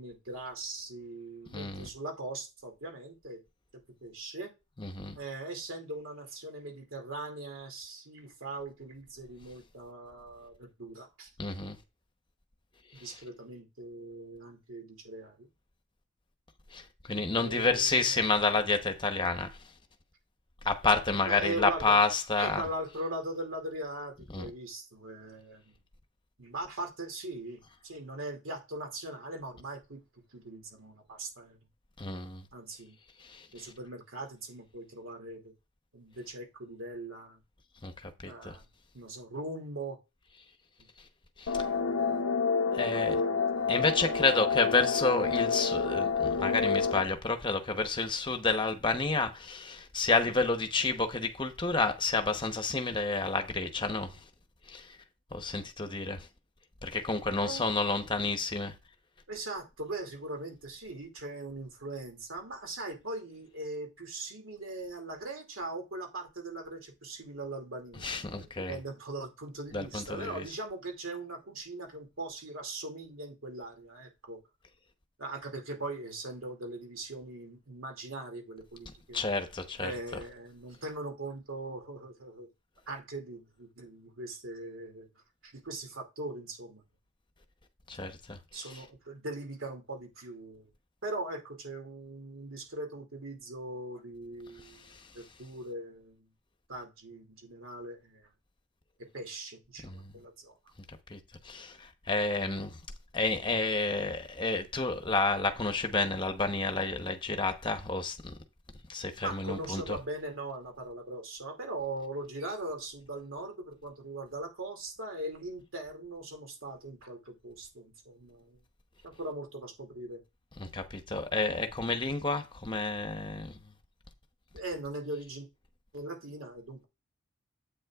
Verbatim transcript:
grassi mm. sulla costa, ovviamente c'è più pesce. Mm-hmm. Eh, essendo una nazione mediterranea si fa utilizzo di molta verdura, mm-hmm. discretamente anche di cereali. Quindi non diversissima dalla dieta italiana, a parte magari eh, la guarda, pasta. Dall'altro lato dell'Adriatico, mm. hai visto? Eh, ma a parte sì, sì, non è il piatto nazionale, ma ormai qui tutti utilizzano la pasta. Eh. Mm. Anzi, nei supermercati insomma puoi trovare un bececco di vella, ho capito. Eh, non so, rummo. Eh. E invece credo che verso il sud, magari mi sbaglio, però credo che verso il sud dell'Albania, sia a livello di cibo che di cultura, sia abbastanza simile alla Grecia, no? Ho sentito dire, perché comunque non sono lontanissime. Esatto, beh, sicuramente sì, c'è un'influenza, ma sai, poi è più simile alla Grecia o quella parte della Grecia è più simile all'Albania? Ok. Dipende un po' dal punto di Dal vista, punto di però vista. diciamo che c'è una cucina che un po' si rassomiglia in quell'area, ecco, anche perché poi essendo delle divisioni immaginarie, quelle politiche, Certo, certo. eh, non tengono conto anche di, di- di queste, di questi fattori, insomma. Certo. Sono, delimitano un po' di più, però ecco c'è un discreto utilizzo di verdure, ortaggi in generale e, e pesce, diciamo, in Mm, quella zona. Ho capito. Ehm, E, e- e tu la, la conosci bene l'Albania? L'hai l'hai girata o s- sei fermo Ah, in un conoscerla punto? bene no, è una parola grossa, però l'ho girata dal sud al nord per quanto riguarda la costa e l'interno sono stato in qualche posto, insomma, c'è ancora molto da scoprire. Ho capito. E, e come lingua? Come... E non è di origine latina, e dunque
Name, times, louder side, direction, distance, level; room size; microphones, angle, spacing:
voice 1, 0.0-3.4 3.7-4.5 5.1-11.3 12.9-15.5 17.4-18.4 21.3-22.1 22.4-25.8 26.4-30.0 30.3-31.6 32.5-33.0 33.5-35.5 35.9-37.4 38.2-38.6 38.9-40.0 41.6-42.3 42.9-43.7 44.0-44.1 57.4-57.7 59.3-74.4 75.2-79.2 79.8-82.5 82.9-85.1 85.4-86.8 88.5-90.7 91.0-96.3 96.7-98.3 99.0-100.6 109.2-118.6 119.0-120.2 124.5-125.5 125.9-126.8, right 2 dB, 75° right, 2.4 m, -40 dB
voice 2, 1.5-1.9 4.8-5.2 11.4-11.8 13.0-13.1 16.7-16.8 17.1-19.6 20.6-22.6 24.3-24.4 32.0-32.4 33.2-33.5 37.8-38.6 41.4-41.6 42.7-43.2 43.7-54.1 54.7-54.9 55.3-56.3 56.8-58.7 68.0-68.8 69.7-70.4 79.1-79.9 87.9-88.4 99.9-100.0 101.1-101.2 101.4-101.8 102.1-102.8 103.1-108.3 108.9-109.8 120.6-123.5, left 3 dB, 20° left, 0.9 m, -30 dB
sound 1, 41.5-47.0, left 5 dB, 80° left, 0.7 m, -29 dB
9.4 x 8.4 x 2.4 m
head